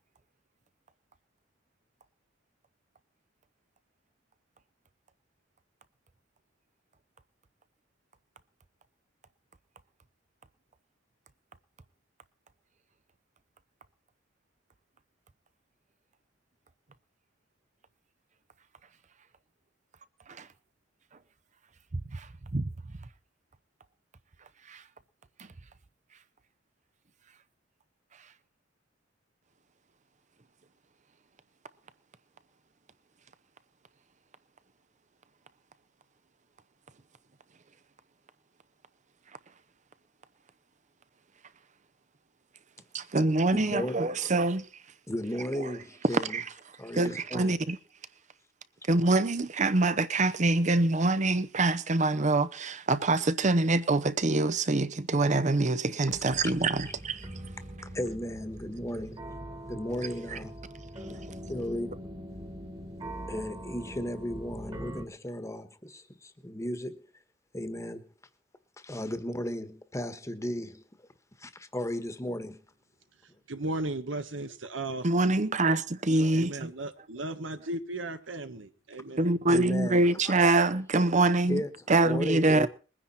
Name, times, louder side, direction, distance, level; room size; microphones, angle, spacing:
voice 1, 22.1-22.7 24.7-24.8 42.9-44.7 46.3-46.4 47.0-47.8 48.9-57.3 75.0-76.7 79.2-81.6 81.9-82.7, right 2 dB, 40° right, 0.8 m, -25 dB
voice 2, 43.5-44.3 45.1-46.4 46.8-47.6 57.9-59.2 59.7-60.5 61.5-62.0 63.3-67.0 67.5-68.1 68.8-71.1 71.4-72.6 79.5-80.1 81.5-82.7, left 1 dB, 15° left, 1.3 m, -35 dB
sound 1, 56.1-65.1, right 1 dB, 25° right, 1.7 m, -42 dB
voice 3, 73.5-75.0 76.3-79.3, right 2 dB, 80° right, 1.4 m, -36 dB
21.5 x 10.0 x 4.3 m
head